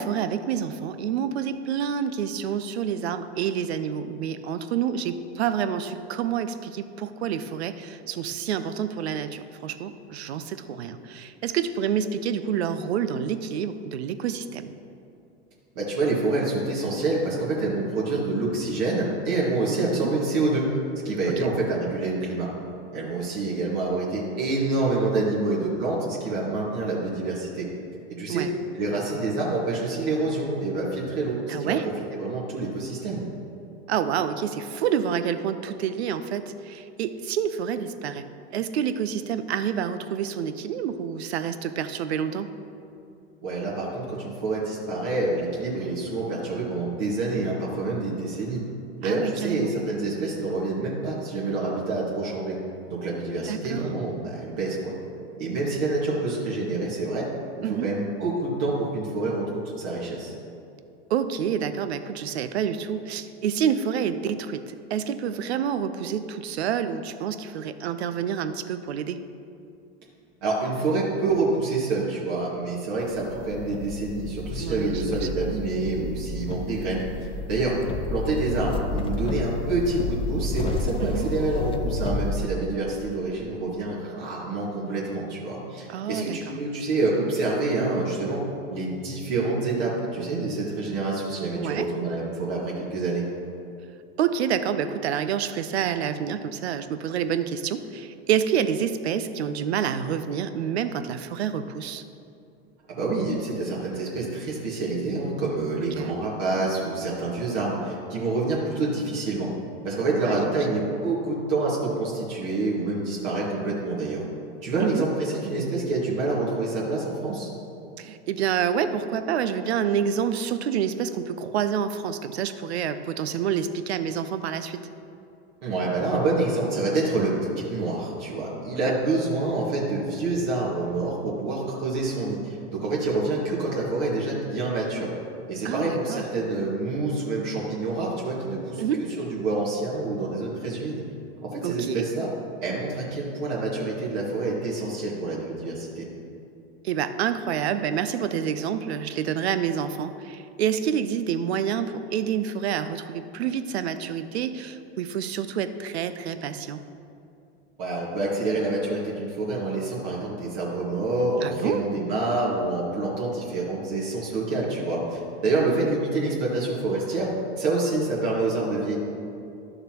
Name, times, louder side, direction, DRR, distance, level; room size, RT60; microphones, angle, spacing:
voice 1, 0.0-14.7 19.7-20.1 28.3-28.5 31.5-31.9 33.9-38.2 38.5-42.5 49.0-49.7 53.5-53.9 57.6-57.9 61.1-64.6 64.9-69.2 74.6-75.5 81.0-81.3 85.9-86.6 91.6-91.9 94.2-102.0 106.0-106.1 110.1-110.6 114.8-115.1 118.0-124.8 128.7-128.9 135.6-136.2 138.8-139.0 141.6-142.1 146.8-156.8 161.4-161.9, right 8 dB, 75° right, 11 dB, 0.6 m, -28 dB
voice 2, 15.8-20.7 21.0-22.5 22.9-27.7 28.1-28.5 28.7-33.2 43.4-48.6 49.0-52.5 52.9-54.9 55.4-57.3 57.6-60.3 70.4-77.1 77.5-77.7 78.1-88.4 88.7-93.2 102.9-109.5 109.8-114.2 114.6-117.5 125.6-135.1 135.5-141.0 141.5-142.3 142.6-146.1 157.8-167.3 167.6-169.0, right 2 dB, 60° right, -5 dB, 2.0 m, -27 dB
sound 1, 73.1-82.4, left 3 dB, 15° left, 0.4 m, -31 dB
12.0 x 6.6 x 3.0 m, 2.6 s
hypercardioid pair, 90°, 32 cm